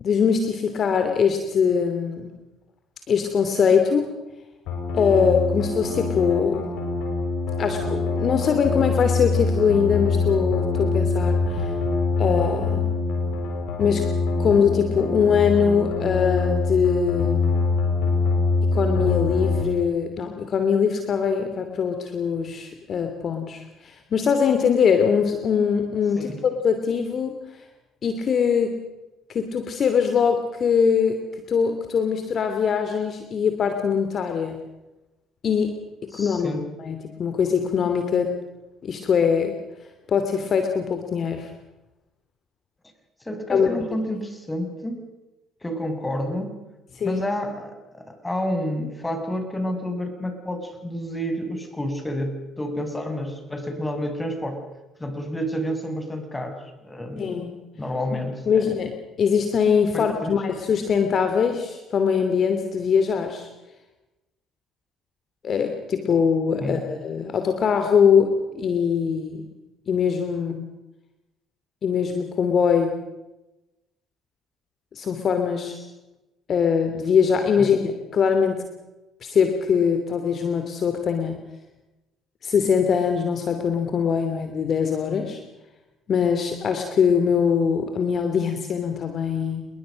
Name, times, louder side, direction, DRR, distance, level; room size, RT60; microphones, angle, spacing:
voice 1, 0.0-2.3 3.1-4.1 4.9-6.7 7.6-11.7 12.2-12.9 13.8-14.1 14.4-17.7 18.7-26.4 26.6-27.3 28.0-28.7 29.3-31.2 31.5-34.6 35.4-35.7 36.0-36.5 36.8-38.4 38.8-39.6 40.1-41.5 43.5-43.7 47.0-47.2 57.2-57.5 58.5-63.5 65.4-69.4 69.9-70.7 71.8-72.9 74.9-75.7 76.5-78.6 79.2-81.4 82.4-85.4 86.1-89.7, left 6 dB, 50° left, 6 dB, 2.9 m, -22 dB
sound 1, 4.7-19.6, left 3 dB, 70° left, 7.1 m, -24 dB
voice 2, 36.1-36.7 43.2-45.0 45.6-46.6 47.0-54.6 55.0-57.4 57.8-58.6 59.9-60.4 66.6-66.8 77.6-77.7, equal, 15° left, 6 dB, 6.8 m, -29 dB
29.0 x 21.5 x 6.5 m, 1.0 s
hypercardioid pair, 55°, 0 cm